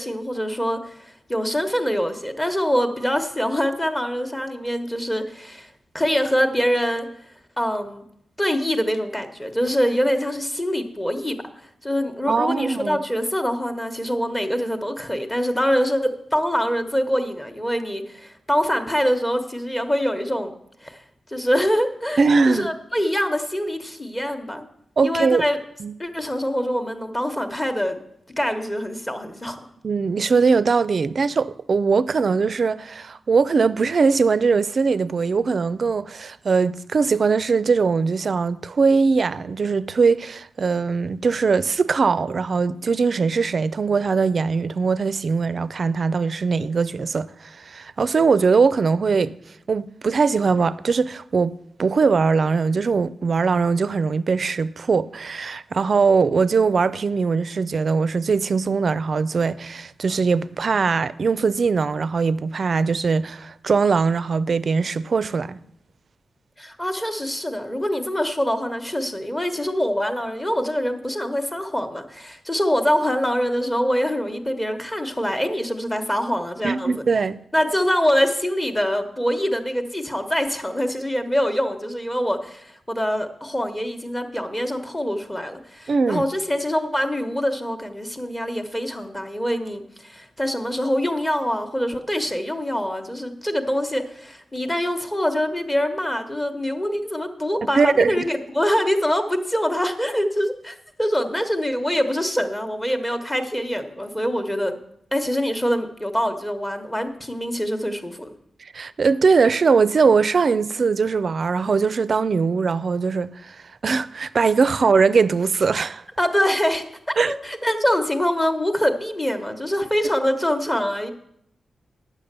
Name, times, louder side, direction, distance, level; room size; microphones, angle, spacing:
voice 1, 0.0-5.7 5.9-7.1 7.6-8.0 8.4-11.4 11.8-20.5 20.8-21.0 21.3-24.7 25.0-25.6 26.0-28.0 28.4-29.6 66.6-77.0 77.5-104.7 105.1-108.3 116.2-116.8 117.3-121.1, equal, 15° left, 1.0 m, -24 dB
voice 2, 12.3-13.0 22.2-22.7 25.0-25.4 25.8-25.9 29.8-49.3 49.7-51.5 51.8-65.6 76.6-77.4 85.9-86.2 97.8-98.2 108.6-116.0 117.2-117.3, right 5 dB, 50° right, 0.4 m, -21 dB
10.0 x 7.3 x 6.7 m
wide cardioid pair, 130°, 0 cm